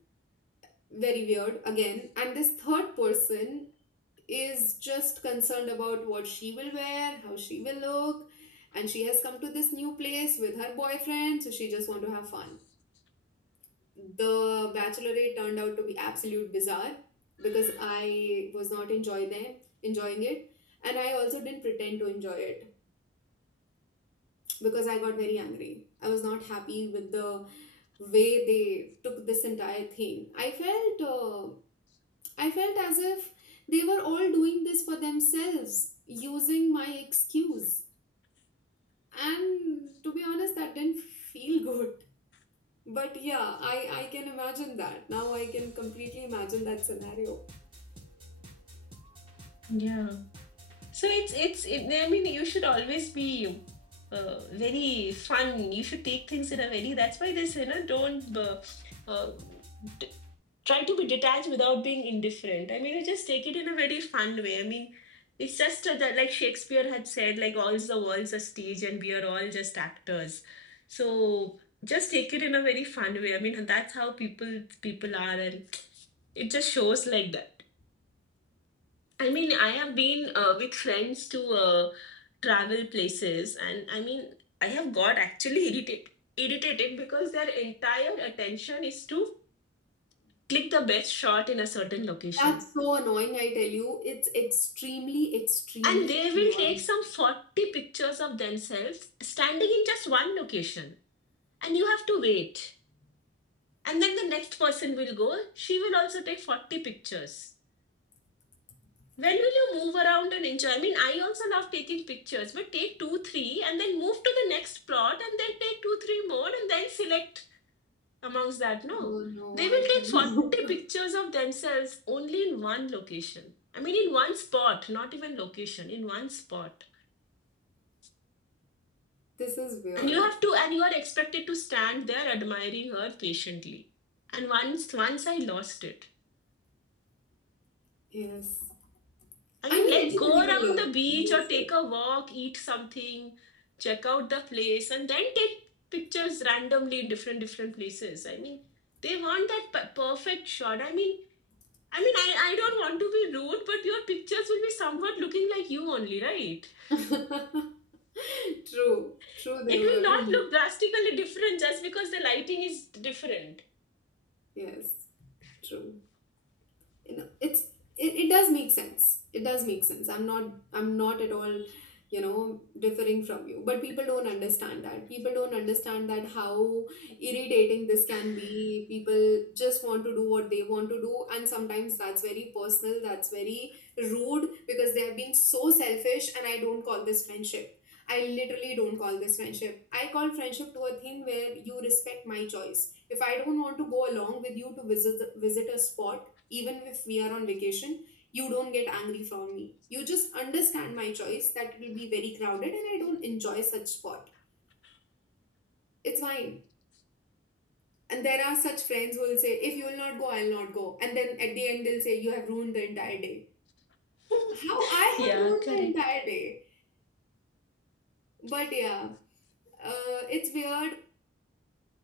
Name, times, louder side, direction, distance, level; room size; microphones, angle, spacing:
voice 1, 0.9-3.6 4.3-12.6 14.0-17.0 17.4-19.6 19.8-20.4 20.8-22.6 24.6-27.7 28.0-31.5 32.4-35.8 36.1-37.7 39.1-42.0 42.9-47.4 92.4-96.2 96.4-96.8 119.0-120.7 129.4-130.2 138.1-138.5 139.7-140.8 141.1-141.6 156.9-157.7 158.1-160.3 164.6-164.8 165.6-165.9 167.1-167.6 168.0-169.0 169.3-187.7 188.1-192.8 193.1-196.2 196.5-198.0 198.3-204.2 206.0-206.6 208.1-213.4 214.6-216.6 218.4-219.2 219.8-220.9, left 3 dB, 45° left, 1.2 m, -30 dB
sound 1, 45.1-60.3, equal, 30° right, 1.6 m, -51 dB
voice 2, 49.7-50.2 50.9-53.6 54.1-58.8 59.1-59.6 60.7-71.5 71.8-75.8 76.4-77.4 79.2-84.3 84.6-86.0 86.4-89.3 90.5-92.6 95.8-100.9 101.6-102.7 103.8-107.5 109.2-117.4 118.2-119.1 119.5-120.6 120.9-126.7 130.0-133.8 134.3-135.9 139.6-143.3 143.8-145.6 145.9-148.6 149.0-151.2 151.9-156.9 159.7-163.5 214.3-215.9, left 4 dB, 90° left, 0.8 m, -29 dB
11.5 x 4.1 x 2.7 m
head